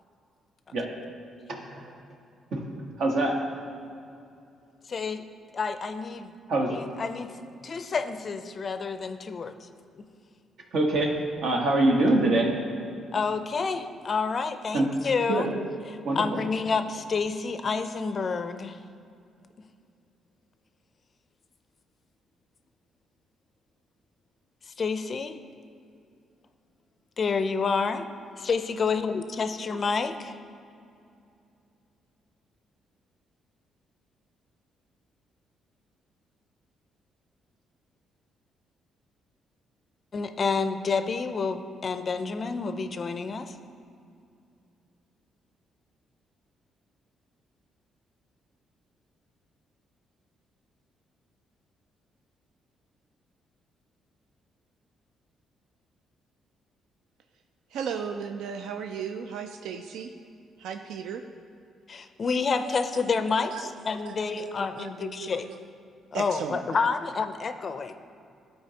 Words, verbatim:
Yeah. How's that? Say, I, I need I need two sentences rather than two words. Okay. Uh, how are you doing today? Okay. All right. Thank you. I'm bringing up Stacy Eisenberg. Stacy? There you are. Stacy, go ahead and test your mic. And, and Debbie will and Benjamin will be joining us. Hello, Linda. How are you? Hi, Stacy. Hi, Peter. We have tested their mics, and they are in good shape. Excellent. Oh, I am echoing.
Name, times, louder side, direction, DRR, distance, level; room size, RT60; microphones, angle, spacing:
voice 1, 2.5-3.4 6.5-6.7 10.7-11.1 11.4-12.5 14.7-14.9 15.3-15.5 16.0-16.4, right 2 dB, 70° right, 1 dB, 1.1 m, -24 dB
voice 2, 4.9-5.3 5.5-6.3 6.7-7.3 7.6-9.7 13.1-15.5 15.9-18.8 24.7-25.4 27.2-28.1 28.4-30.3 40.1-43.5 61.9-65.5 66.1-67.9, left 5 dB, 45° left, 10 dB, 0.4 m, -29 dB
voice 3, 57.7-60.1 60.6-61.2 62.6-63.0 63.3-63.7 64.0-65.6 66.1-67.0, right 7 dB, 85° right, 6 dB, 0.3 m, -36 dB
12.0 x 4.4 x 2.8 m, 2.5 s
cardioid pair, 90°, 0 cm